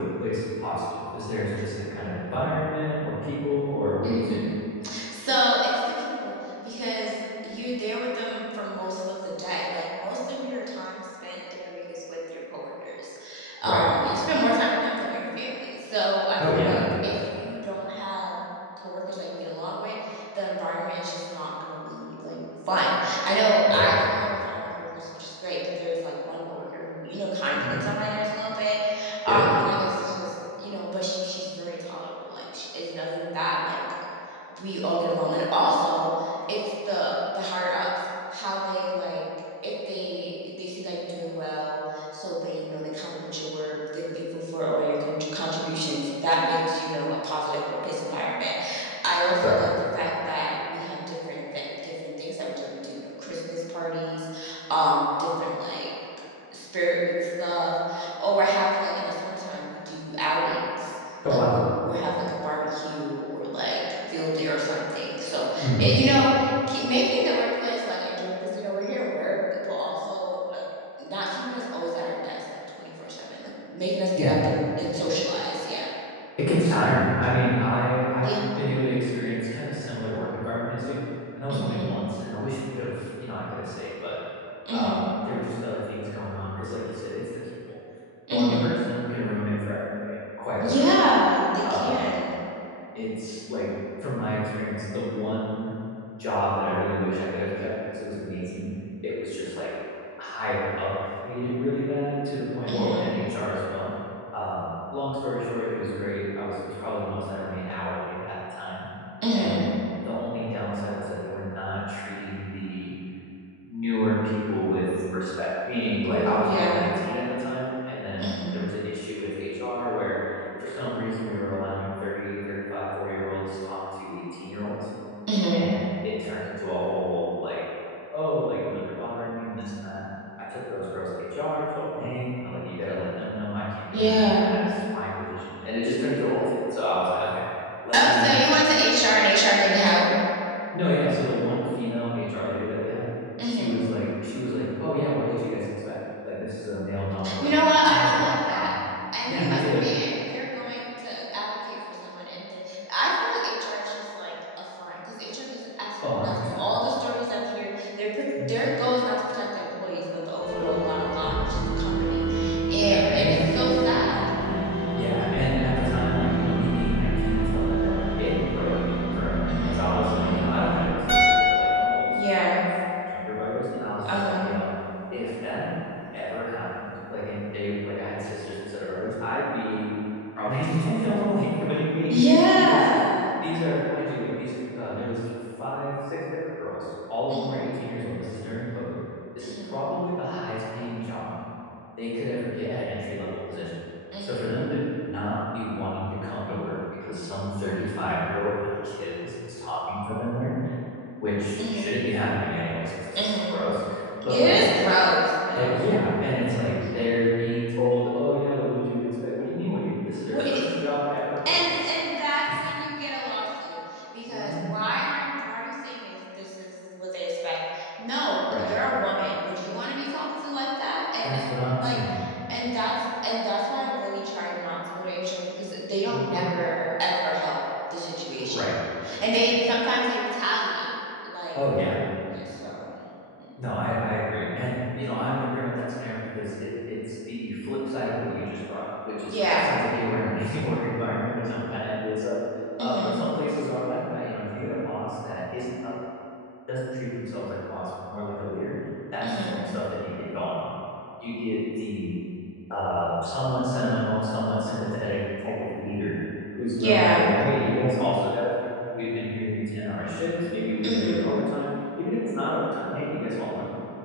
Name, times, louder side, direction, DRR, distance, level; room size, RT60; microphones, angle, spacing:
voice 1, 0.0-4.4 13.6-13.8 16.4-16.8 23.7-23.9 27.5-27.8 29.3-29.4 49.4-49.5 61.2-61.6 65.6-65.8 74.2-74.3 76.4-81.0 81.3-84.1 84.7-87.5 88.3-90.9 91.6-92.0 92.9-93.7 94.0-95.7 96.2-98.7 99.0-99.7 100.2-103.9 104.3-108.8 109.3-109.6 110.0-112.9 113.7-124.7 125.5-127.6 128.1-130.0 130.5-138.3 140.7-143.1 143.4-146.0 146.2-148.7 149.3-149.8 156.0-156.6 158.4-158.5 160.6-160.7 162.8-163.4 164.9-172.6 173.1-174.7 175.1-175.7 176.1-179.9 180.3-182.3 182.7-182.8 183.4-185.3 185.6-186.2 186.6-189.0 189.3-191.4 192.0-193.7 194.2-200.7 201.2-203.2 203.5-204.6 205.6-211.5 212.5-212.6 214.3-214.7 218.5-218.7 221.2-222.2 226.1-226.4 228.4-228.7 231.5-232.0 233.6-242.4 242.8-245.9 246.7-248.8 249.1-250.7 251.2-252.1 252.7-261.7 262.0-263.7, equal, 75° left, -9 dB, 1.2 m, -28 dB
voice 2, 4.0-4.6 4.8-7.1 7.4-18.3 18.8-22.4 22.7-33.8 34.3-37.9 38.3-39.2 39.6-49.7 49.9-55.9 56.5-61.2 61.5-63.8 64.1-70.6 71.0-75.9 78.2-78.5 81.5-81.9 84.7-85.0 88.3-88.7 90.6-92.3 102.7-103.1 109.2-109.6 116.1-116.9 118.2-118.6 125.3-125.6 133.9-134.5 137.9-140.1 143.4-143.8 147.2-148.7 149.1-164.3 169.5-170.5 172.1-172.6 174.1-174.5 182.1-183.3 187.3-187.6 189.4-189.7 194.1-194.4 201.6-201.9 203.1-203.5 204.2-205.8 206.8-206.9 210.2-210.7 211.5-221.4 221.8-227.6 227.9-228.7 229.0-230.9 231.2-231.6 232.3-232.9 239.3-239.7 242.8-243.2 249.2-249.5 256.8-257.3 260.8-261.3, right 1 dB, 50° right, -6 dB, 0.9 m, -26 dB
sound 1, 160.4-170.9, right 2 dB, 20° left, 0.8 m, -26 dB
sound 2, 171.1-174.3 174.6-174.7, left 3 dB, 10° right, 1.0 m, -25 dB
6.3 x 2.5 x 2.8 m, 2.8 s
wide cardioid pair, 140°, 49 cm